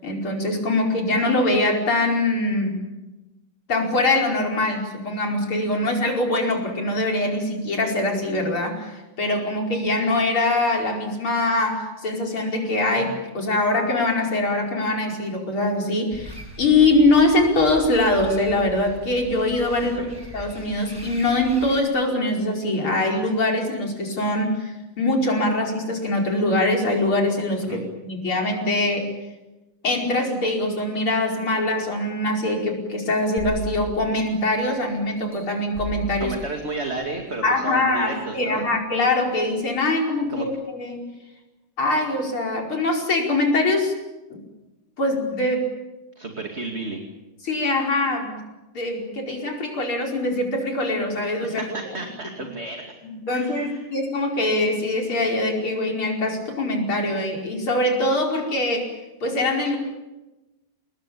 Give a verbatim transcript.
Entonces, como que ya no lo veía tan, tan fuera de lo normal, supongamos que digo, no es algo bueno porque no debería ni siquiera ser así, ¿verdad? Pero como que ya no era la misma sensación de que, ay, o sea, ahora qué me van a hacer, ahora qué me van a decir, o cosas así. Y no es en todos lados, ¿eh? La verdad que yo he ido a varios lugares de Estados Unidos y no en todo Estados Unidos es así. Hay lugares en los que son mucho más racistas que en otros lugares, hay lugares en los que definitivamente entras y te digo, son miradas malas, son así que, que estás haciendo así, o comentarios, a mí me tocó también comentarios. Comentarios muy al aire, pero que ajá, son directos, ¿no? Ajá, claro, que dicen, ay, como, como que, ay, o sea, pues no sé, comentarios, pues de... Super hillbilly. Sí, ajá, de, que te dicen frijolero sin decirte frijolero, ¿sabes? O sea, entonces, es como que sí decía yo de que, güey, ni al caso tu comentario, y, y sobre todo porque, pues eran el,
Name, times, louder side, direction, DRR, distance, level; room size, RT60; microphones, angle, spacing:
voice 1, 0.0-2.8 3.7-20.0 20.3-29.1 29.8-36.3 37.4-41.1 41.8-43.9 44.3-44.4 45.0-45.7 47.4-48.4 48.7-51.6 53.3-58.9 59.2-59.8, left 2 dB, 80° left, 1 dB, 5.9 m, -23 dB
sound 1, 16.1-21.8, right 1 dB, 10° right, 7.3 m, -41 dB
sound 2, 33.4-34.7 35.2-37.3 37.9-38.0, right 1 dB, 15° left, 8.2 m, -35 dB
voice 2, 36.2-38.7 40.3-40.5 46.2-47.0 51.4-52.9 53.3-53.9, right 2 dB, 30° right, 3 dB, 2.8 m, -32 dB
29.0 x 21.0 x 8.6 m, 1.1 s
omnidirectional pair, 2.3 m